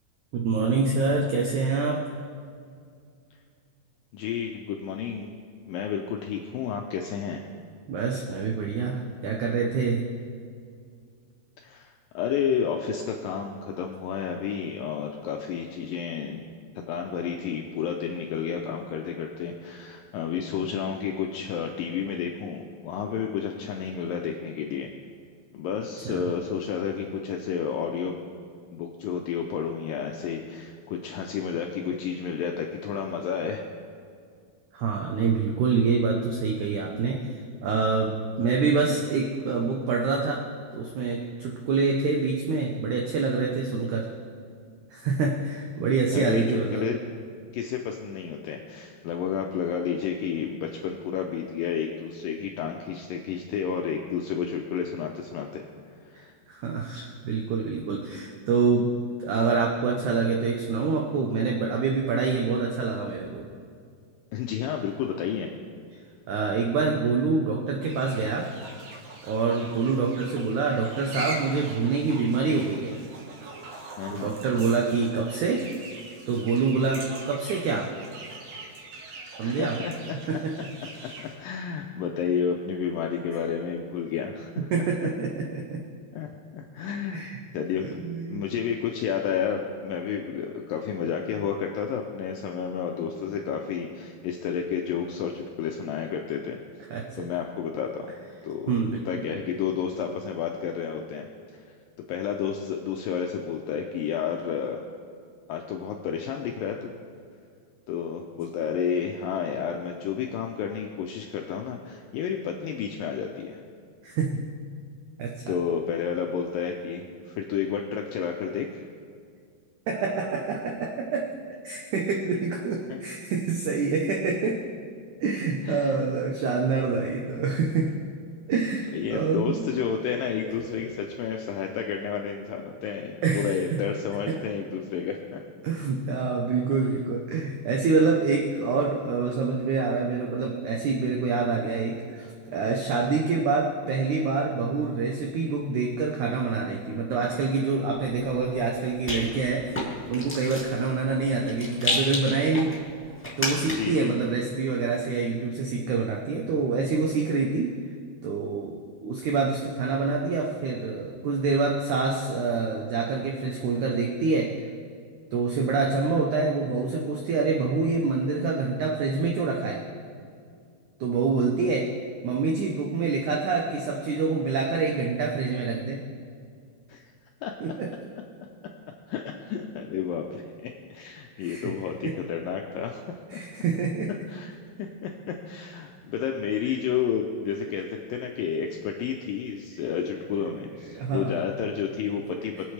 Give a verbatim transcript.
Good morning sir, कैसे हैं आप? जी, गुड मॉर्निंग। मैं बिल्कुल ठीक हूँ। आप कैसे हैं? बस मैं भी बढ़िया। क्या कर रहे थे? अरे, ऑफिस का काम खत्म हुआ है अभी। और काफ़ी चीज़ें थकान भरी थी, पूरा दिन निकल गया काम करते करते। अभी सोच रहा हूँ कि कुछ टीवी में देखूं। वहाँ पे भी कुछ अच्छा नहीं मिल रहा देखने के लिए। बस अच्छा। अ, सोच रहा था कि कुछ ऐसे ऑडियो बुक जो होती है वो पढूं, या ऐसे कुछ हंसी मजाक की कोई चीज़ मिल जाए ताकि थोड़ा मज़ा आए। हाँ, नहीं, बिल्कुल ये बात तो सही कही आपने। आ, मैं भी बस एक बुक पढ़ रहा था, तो उसमें चुटकुले थे बीच में, बड़े अच्छे लग रहे थे सुनकर। बड़ी हंसी आ रही अरे, थी चुटकुले मतलब। किसे पसंद नहीं होते हैं। लगभग आप लगा लीजिए कि बचपन पूरा बीत गया एक दूसरे की टांग खींचते खींचते और एक दूसरे को चुटकुले सुनाते सुनाते। हाँ, बिल्कुल बिल्कुल। तो अगर आपको अच्छा लगे तो एक सुनाऊं आपको, मैंने अभी अभी पढ़ा ही है, बहुत अच्छा लगा मेरे को। जी हाँ, बिल्कुल बताइए। आ, एक बार गोलू डॉक्टर के पास गया, और गोलू डॉक्टर से बोला, डॉक्टर साहब मुझे भूलने की बीमारी हो गई है। हाँ तो हाँ। डॉक्टर बोला कि कब से? तो गोलू बोला, कब से क्या? समझे आप? बताइए, वो अपनी बीमारी के बारे में ही भूल गया। चलिए, मुझे भी कुछ याद आया। मैं भी काफी मजाकिया हुआ करता था अपने समय में, और दोस्तों से काफी इस तरह के जोक्स और चुटकुले सुनाया करते थे। तो अच्छा। मैं आपको बताता हूँ। तो हम्म, होता बिल्कुल क्या है कि बिल्कुल। दो दोस्त आपस में बात कर रहे होते हैं। तो पहला दोस्त दूसरे वाले से बोलता है कि यार, अ, आज तो बहुत परेशान दिख रहा है तू। तो बोलता है, अरे हाँ यार, मैं जो भी काम करने की कोशिश करता हूँ ना, ये मेरी पत्नी बीच में आ जाती है। अच्छा। तो पहले वाला बोलता है कि फिर तू एक बार ट्रक चला कर देख। बिल्कुल सही है। हाँ, मतलब शानदार था ये तो। ये दोस्त जो होते हैं ना, एक दूसरे की सच में सहायता करने वाले इंसान होते हैं, थोड़ा ये दर्द समझते हैं एक दूसरे का। हाँ, बिल्कुल बिल्कुल। ऐसी मतलब एक और अ, समझ में आ रहा है मेरे, मतलब ऐसी मेरे को याद आ गया एक। अ, शादी के बाद पहली बार बहू रेसिपी बुक देखकर खाना बना रही थी। मतलब आजकल की, जो आपने देखा होगा कि आजकल की लड़कियां हैं, उनको कई बार खाना बनाना नहीं आता, कि घर पे कभी बनाए नहीं, तो वो सीखती है, जी। मतलब रेसिपी वगैरह से या यूट्यूब से सीख कर बनाती है। तो ऐसी वो सीख रही थी। तो उसके बाद उसने खाना बना दिया। फिर कुछ देर बाद सास अ, जा करके फ्रिज खोल कर देखती है, तो उसे बड़ा अचंभा होता है। वो बहू से पूछती है, अरे बहू, ये मंदिर का घंटा फ्रिज में क्यों रखा है? तो बहू बोलती है, मम्मी जी, बुक में लिखा था कि सब चीजों को मिलाकर एक घंटा फ्रिज में रख दे। अरे बाप रे, ये तो बहुत ही खतरनाक था। पता है, मेरी जो, जैसे कह सकते हैं ना कि एक्सपर्टी थी इस अ, चुटकुलों में, वो हाँ। ज्यादातर जो थी वो पति पत्नी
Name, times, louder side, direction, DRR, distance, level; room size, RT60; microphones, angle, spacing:
voice 1, 0.3-2.0 7.9-10.0 26.0-26.2 34.7-40.4 40.7-44.1 44.9-46.8 56.5-58.9 59.2-63.5 66.3-68.5 69.2-73.0 74.1-75.7 76.3-77.9 79.4-79.8 80.3-80.5 84.6-85.8 87.1-87.4 87.8-88.4 96.9-97.3 98.7-99.0 114.0-114.4 115.2-115.5 119.9-121.3 121.6-124.6 125.2-127.9 128.5-129.7 133.2-133.8 134.3-134.4 135.6-149.8 150.1-152.8 153.4-157.7 158.2-164.5 165.3-169.8 171.0-171.9 172.2-176.0 177.6-177.9 181.4-181.7 182.0-182.1 183.3-184.1 190.9-191.4, right 4 dB, 85° right, 0 dB, 1.7 m, -26 dB
voice 2, 4.1-5.3 5.7-7.4 11.6-16.4 16.9-24.9 25.5-28.2 28.7-33.6 46.1-46.9 47.5-55.6 56.0-56.3 64.3-65.5 74.0-74.3 79.4-80.2 81.2-84.5 86.1-86.3 86.5-87.3 87.5-87.9 88.3-96.6 97.2-98.1 98.4-98.8 99.1-101.3 102.1-104.8 105.5-106.9 107.9-113.6 115.5-118.8 122.9-123.0 125.7-126.0 128.9-135.4 153.7-154.1 176.9-177.1 177.4-177.5 179.1-183.2 184.3-192.7, left 7 dB, 85° left, 2 dB, 2.0 m, -31 dB
sound 1, 67.8-81.3, right 2 dB, 60° right, 1.9 m, -42 dB
Rattle, 148.0-154.0, left 1 dB, 5° left, 0.9 m, -33 dB
23.0 x 8.0 x 3.3 m, 2.2 s
omnidirectional pair, 4.6 m